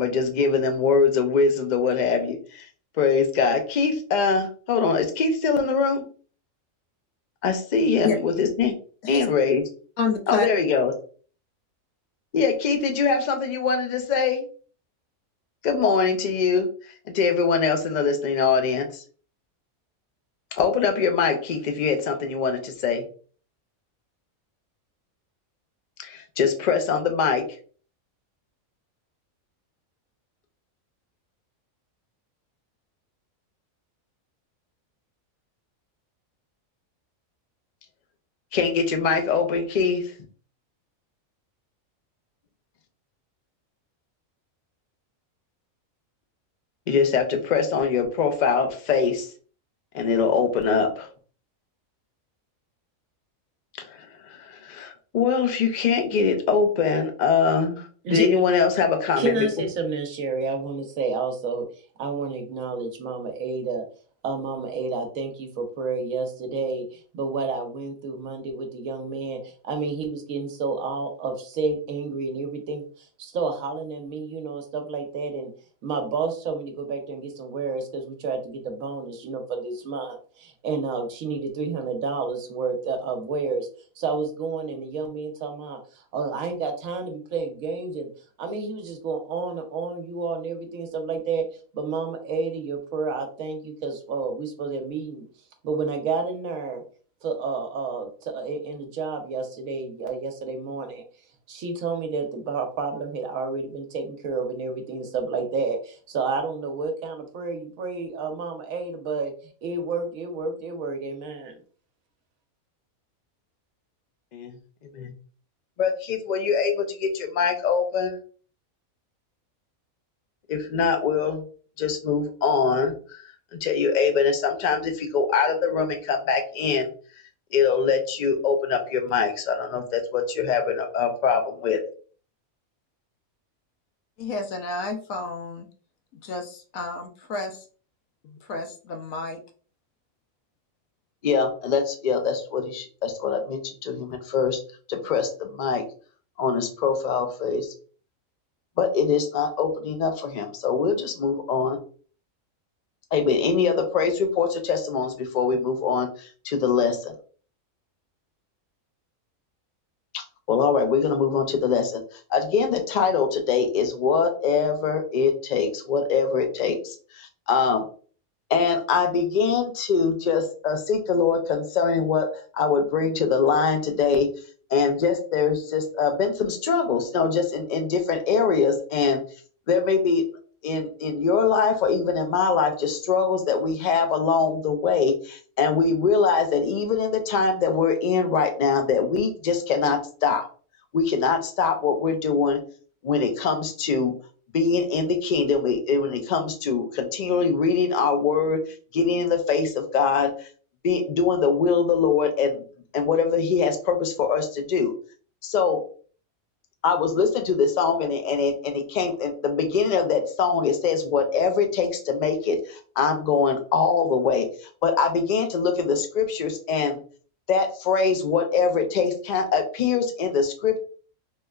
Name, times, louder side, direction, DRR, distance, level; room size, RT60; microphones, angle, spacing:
voice 1, 0.0-2.6 3.0-6.0 7.4-8.8 9.1-9.6 10.3-10.9 12.3-14.5 15.6-16.7 17.1-19.0 20.5-23.1 26.0-27.5 38.5-40.1 46.9-49.3 49.9-51.1 54.3-59.4 114.3-114.6 114.9-115.1 115.8-118.2 120.5-121.4 121.8-123.2 123.6-126.9 127.5-131.8 141.2-144.6 144.9-145.8 146.4-147.7 148.8-151.8 153.1-157.1 160.1-162.0 162.3-167.8 168.5-174.3 174.7-179.2 179.7-180.3 180.6-190.5 190.9-192.6 193.0-194.1 194.5-198.6 198.9-200.3 200.8-202.6 202.9-204.9 205.4-205.8 206.8-214.5 214.8-217.0 217.5-220.8, left 5 dB, 65° left, 6 dB, 0.4 m, -23 dB
voice 2, 10.0-10.5 134.2-135.7 136.2-137.6 138.2-139.4, left 4 dB, 80° left, 5 dB, 1.1 m, -29 dB
voice 3, 59.2-61.7 62.0-63.8 64.2-75.5 75.8-83.7 84.0-88.1 88.4-91.4 91.7-95.3 95.6-96.8 97.2-101.0 101.5-109.3 109.6-111.6, right 4 dB, 75° right, 4 dB, 1.1 m, -30 dB
3.1 x 3.1 x 2.3 m, 0.40 s
omnidirectional pair, 1.4 m